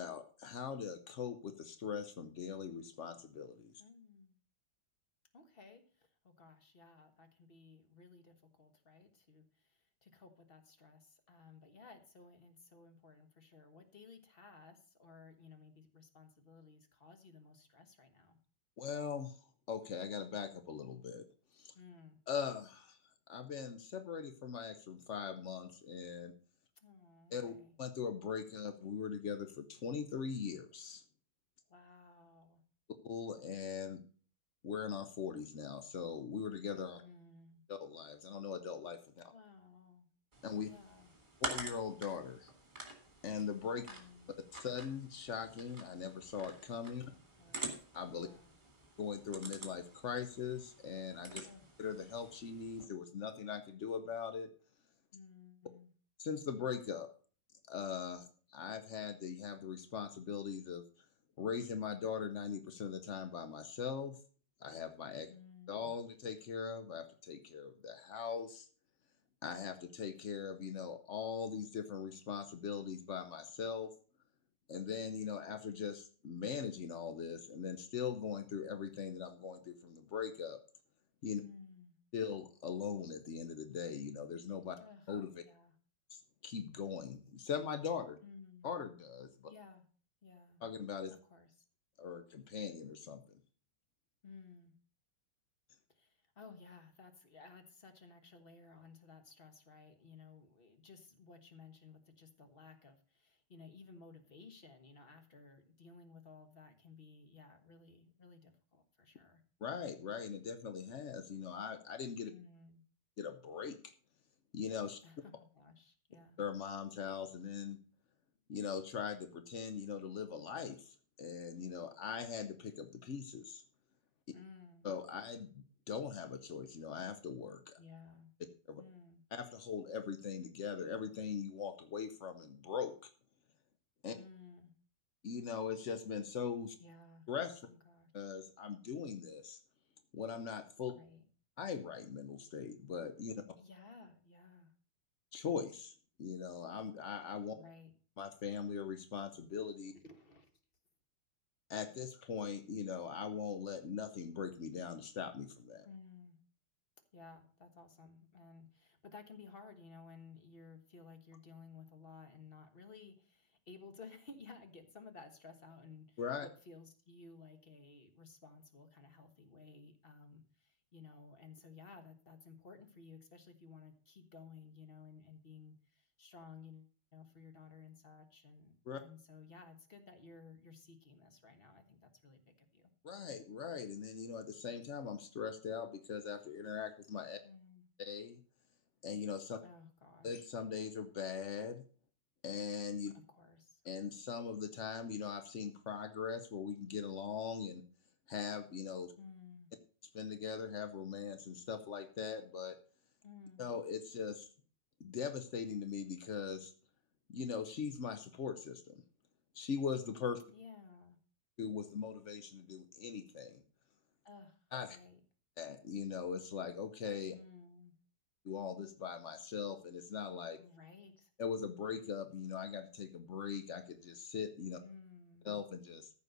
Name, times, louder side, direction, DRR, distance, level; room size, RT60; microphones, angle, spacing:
voice 1, 0.0-3.7 18.8-19.4 19.7-21.2 21.5-21.7 22.3-23.0 23.3-26.3 27.3-27.5 27.8-31.0 33.0-34.0 34.6-37.0 37.7-39.2 40.4-40.7 41.4-42.5 43.2-43.9 44.5-47.1 47.9-48.3 49.0-51.5 51.8-54.5 56.2-57.1 57.7-60.8 61.4-64.2 64.6-65.3 65.7-68.7 69.4-73.9 74.7-80.6 81.2-81.4 82.1-84.8 85.1-85.3 86.1-88.2 88.6-89.5 90.6-91.2 92.0-93.2 109.6-112.3 113.2-113.8 114.5-115.0 116.4-117.8 118.5-123.6 124.8-127.8 128.7-128.8 129.3-132.9 134.0-134.1 135.2-136.8 137.3-137.6 138.1-139.6 140.1-140.9 141.6-143.3 145.3-145.9 146.2-147.6 148.2-149.9 151.7-155.9 166.2-166.5 178.9-179.0 183.0-187.4 188.0-188.4 189.0-189.6 190.2-191.8 192.4-193.1 193.8-197.8 198.3-199.1 200.1-202.8 203.6-204.5 205.0-206.7 207.3-209.0 209.5-210.4 211.6-213.6 214.7-215.0 215.6-217.3 218.4-220.6 221.4-224.8 225.4-226.1, left 7 dB, 75° left, 8 dB, 0.6 m, -41 dB
voice 2, 3.8-4.4 5.3-18.4 21.7-22.2 26.8-27.7 31.7-32.6 37.0-37.6 39.3-40.1 40.6-41.1 43.9-44.3 47.4-47.7 48.2-48.5 51.4-51.7 55.1-55.9 65.3-65.9 81.4-81.9 84.8-85.1 85.4-85.7 88.2-88.7 89.4-89.8 90.2-90.6 91.3-91.5 94.2-94.7 95.9-109.4 112.3-112.8 115.0-116.4 124.3-124.9 127.8-128.3 128.8-129.2 134.1-134.7 136.8-137.2 137.7-138.1 140.9-141.2 143.6-144.7 147.5-147.9 149.9-150.5 155.8-156.4 157.1-182.9 187.4-187.9 189.6-190.4 193.1-193.8 199.2-199.7 203.2-203.7 210.5-211.2 214.2-214.6 214.9-215.2 217.3-217.9 220.6-221.3 224.7-225.5, left 5 dB, 30° left, 8 dB, 1.2 m, -56 dB
sound 1, 40.3-52.9, right 2 dB, 20° right, 2.4 m, -48 dB
14.0 x 5.4 x 6.6 m, 0.42 s
omnidirectional pair, 2.4 m